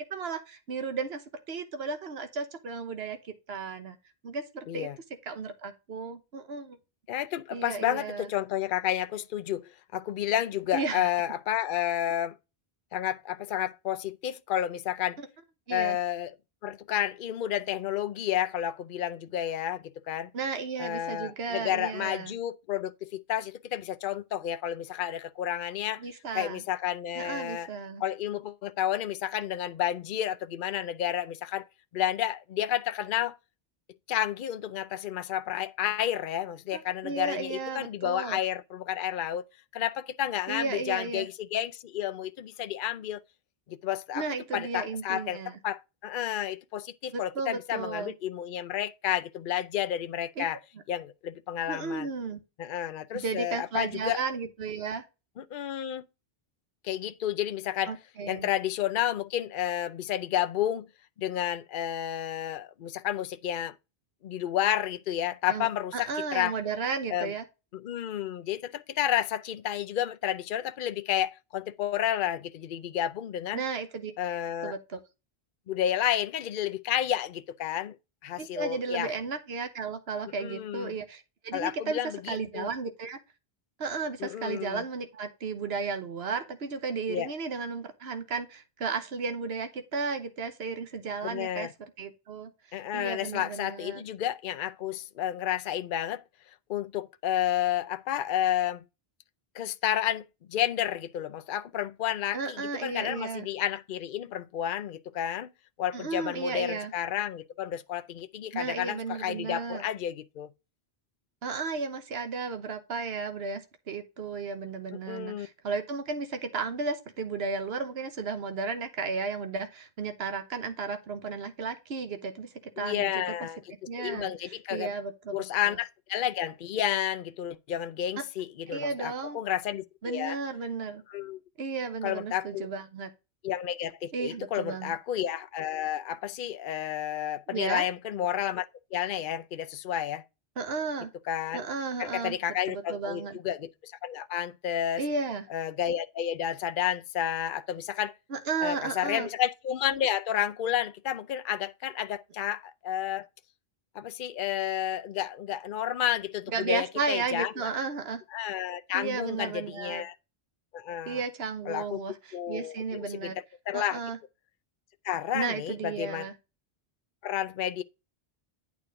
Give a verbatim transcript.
Kita malah niru dance yang seperti itu, padahal kan nggak cocok dengan budaya kita. Nah, mungkin seperti itu Iya. sih, Kak, menurut aku. Mhm. Ya itu, eee, Iya pas banget itu iya. contohnya Kakaknya, aku setuju. Aku bilang juga, Iya. eee, apa, eee, sangat apa, sangat positif kalau misalkan, Mhm, iya. eee, pertukaran ilmu dan teknologi ya, kalau aku bilang juga ya, gitu kan. Nah iya, bisa Eee, juga, negara iya. maju, produktivitas itu kita bisa contoh ya, kalau misalkan ada kekurangannya, Bisa. kayak misalkan, Heeh, eee, bisa. kalau ilmu pengetahuannya misalkan dengan banjir atau gimana negara, misalkan Belanda, dia kan terkenal canggih untuk ngatasin masalah per ai air ya, maksudnya Mhm, karena iya negaranya iya, itu kan di bawah betul. air, permukaan air laut. Kenapa kita nggak Iya ngambil, iya jangan iya. gengsi-gengsi, ilmu itu bisa diambil, gitu. Maksud Nah, aku tuh itu pada ta dia saat yang intinya. tepat heeh, itu positif kalau Betul kita bisa mengambil betul. ilmunya mereka gitu, belajar dari Iya. mereka yang lebih pengalaman. Mhm. Heeh, nah terus, eee, Dijadikan apa juga pelajaran gitu ya. mhm. Kayak gitu. Jadi misalkan yang Oke. tradisional mungkin, eee, bisa digabung dengan, eee, misalkan musiknya di luar gitu ya, Yang tanpa merusak heeh, yang citra, modern gitu mmm ya. mhm, jadi tetap kita rasa cintanya juga tradisional, tapi lebih kayak kontemporer lah gitu, jadi digabung dengan, Nah, itu dia. Betul eee, betul. budaya lain, kan jadi lebih kaya gitu kan, Iya, hasil jadi lebih ya enak ya kalau kalau kayak gitu, mhm, iya. kalau Jadinya aku kita bisa bilang sekali begitu. jalan gitu ya heeh, bisa sekali jalan Mhm. menikmati budaya luar, tapi juga Iya. diiringi nih dengan mempertahankan keaslian budaya kita gitu ya, seiring sejalan ya, Kak, ya, Bener. seperti itu. Heeh, Iya, nah bener sela satu itu bener. juga yang aku s eee, ngerasain banget untuk, eee, apa, eee, kesetaraan gender gitu loh, maksud aku perempuan, laki Heeh, gitu kan iya kadang masih iya. dianaktiriin perempuan gitu kan, walaupun Mhm, zaman iya modern iya. sekarang gitu kan udah sekolah tinggi-tinggi, Nah, iya, kadang-kadang suka bener kayak di dapur bener. aja gitu. Heeh, ya masih ada beberapa ya, budaya seperti itu, ya bener bener. Nah, Mhm. kalau itu mungkin bisa kita ambil ya seperti budaya luar mungkin yang sudah modern ya, Kak, ya, yang udah menyetarakan antara perempuan dan laki-laki gitu, itu bisa kita Iya, ambil juga gitu positifnya. seimbang, jadi Iya, kagak betul ngurus betul. anak segala gantian gitu, jangan Heeh, gengsi gitu loh iya maksud aku, dong. aku ngerasain di situ ya. Bener bener. Mhm. Iya, bener Kalau bener, menurut aku, setuju banget. yang negatifnya Iya, itu kalau betul menurut banget. aku ya, eee, apa sih, eee, Iya? penilaian mungkin moral sama sosialnya ya, yang tidak sesuai ya, Heeh. gitu kan. Heeh Kan kayak heeh, tadi Kakak betul udah betul contohin banget. juga gitu, misalkan nggak pantes, Iya. eee, gaya-gaya dansa-dansa, atau misalkan, eee, Heeh kasarnya heeh. misalkan ciuman deh atau rangkulan, kita mungkin agak kan agak ca eee, apa sih, eee, nggak nggak normal gitu untuk Nggak budaya biasa kita ya, ya gitu, jangan heeh heeh. heeh, Iya, canggung bener kan jadinya. bener. Heeh, Iya, kalau aku canggung. Wah, gitu, iya sih ini jadi mesti bener. pinter-pinter lah Heeh. gitu. Sekarang Nah, nih itu dia. bagaimana peran media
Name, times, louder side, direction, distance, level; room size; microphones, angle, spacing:
voice 1, 0.0-4.0 4.2-4.9 5.3-6.8 7.5-8.3 10.7-11.1 15.2-15.3 15.7-16.0 20.3-22.3 26.0-26.6 27.1-28.0 36.7-38.4 40.5-41.3 44.1-45.6 47.1-48.1 50.4-50.5 51.7-52.4 53.1-55.0 57.9-58.5 65.5-67.4 73.5-74.1 74.6-75.0 78.4-82.0 82.3-83.2 83.8-91.7 92.0-94.0 102.3-103.5 105.9-106.9 108.5-109.8 111.4-113.6 113.9-123.2 123.9-125.8 128.7-129.4 130.0-131.0 131.6-133.1 134.1-134.9 137.5-137.8 140.6-141.1 141.5-142.4 142.7-143.4 145.0-145.4 148.3-149.3 156.5-158.2 158.9-160.0 161.1-163.4 163.7-164.2 165.3-166.3, right 4 dB, 75° right, 1.3 m, -34 dB
voice 2, 7.1-9.6 9.9-12.3 12.9-15.2 15.7-16.3 16.6-20.3 20.8-26.0 26.3-27.7 28.0-31.6 31.9-33.4 34.1-39.4 39.7-43.2 43.7-44.2 44.5-45.4 45.6-50.6 50.9-52.1 52.6-54.2 55.4-56.0 56.8-58.0 58.3-60.9 61.2-63.7 64.2-66.5 67.1-67.3 67.7-73.6 74.2-74.8 75.7-78.0 78.2-79.1 80.4-80.9 81.5-82.7 84.2-84.8 87.1-87.3 91.2-91.7 92.7-96.2 96.7-98.8 99.5-105.5 105.8-110.5 115.1-115.5 122.8-123.6 124.0-124.9 125.3-130.4 131.1-131.4 132.0-132.7 133.4-140.2 141.3-141.6 142.0-145.0 145.5-148.1 148.6-153.3 153.9-157.7 158.3-160.1 160.7-161.2 161.7-162.0 162.3-163.3 163.7-164.0 165.0-166.3 167.2-167.8, left 11 dB, 60° left, 0.7 m, -31 dB
8.9 x 4.7 x 4.7 m
omnidirectional pair, 1.0 m